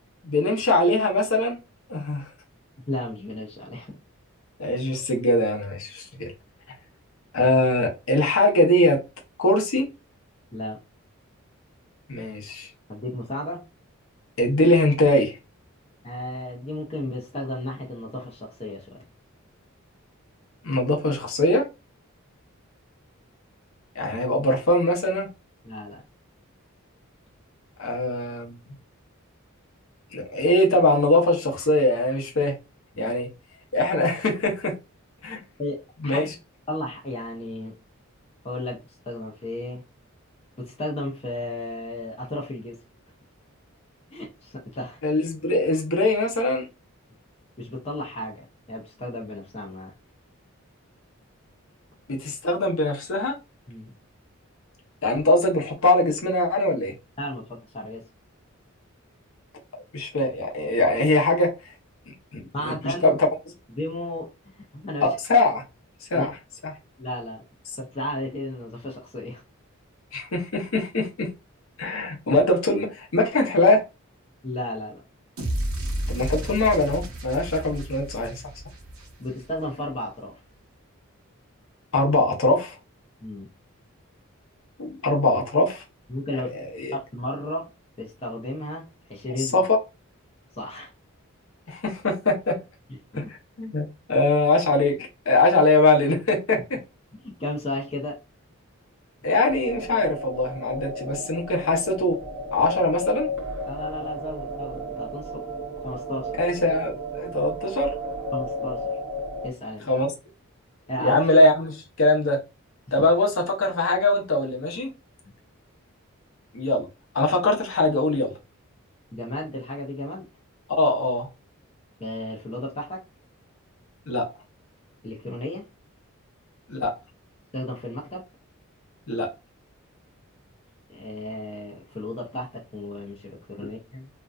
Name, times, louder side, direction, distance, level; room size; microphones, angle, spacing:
voice 1, 0.2-1.6 1.9-2.2 4.6-6.3 7.3-9.0 9.4-9.9 12.1-12.7 14.4-15.3 20.6-21.7 24.0-25.3 27.8-28.5 30.1-32.6 33.0-33.3 33.7-34.7 35.2-35.4 36.0-36.2 45.0-46.6 52.1-53.4 55.0-56.9 59.9-61.5 62.3-63.3 65.0-65.6 66.1-66.3 66.6-66.7 70.1-71.3 71.8-73.8 76.1-78.4 81.9-82.7 84.8-85.8 86.8-86.9 89.4-89.8 91.7-92.6 93.1-93.2 93.6-95.0 95.3-96.8 99.2-102.2 102.5-103.3 106.4-107.9 109.9-110.1 111.0-112.4 112.9-114.9 116.5-116.9 117.1-118.3 120.8-121.3 124.1-124.3 126.7-126.9 129.1-129.3, left 2 dB, 70° left, 0.7 m, -22 dB
voice 2, 2.9-4.0 10.5-10.8 12.9-13.6 16.0-19.0 25.6-26.0 32.9-33.1 35.6-36.3 36.7-37.8 38.4-39.8 40.6-42.8 44.1-45.0 47.6-49.9 53.7-53.9 57.2-58.0 62.5-63.1 63.7-64.3 64.7-65.1 66.1-66.3 67.0-67.4 67.8-69.4 74.4-75.0 79.2-80.4 83.2-83.5 86.1-86.5 86.9-87.7 88.0-88.8 89.1-89.5 90.5-90.9 91.7-91.8 92.9-93.3 97.2-98.2 103.7-105.4 105.8-106.4 108.3-108.8 109.4-109.9 110.9-111.3 113.0-113.1 119.1-120.2 122.0-123.0 125.0-125.7 127.5-128.2 130.9-134.1, left 1 dB, 25° left, 0.5 m, -33 dB
sound 1, 75.4-79.6, right 1 dB, 75° right, 0.8 m, -32 dB
sound 2, 99.4-109.5, equal, 10° right, 0.7 m, -33 dB
2.5 x 2.2 x 2.3 m
head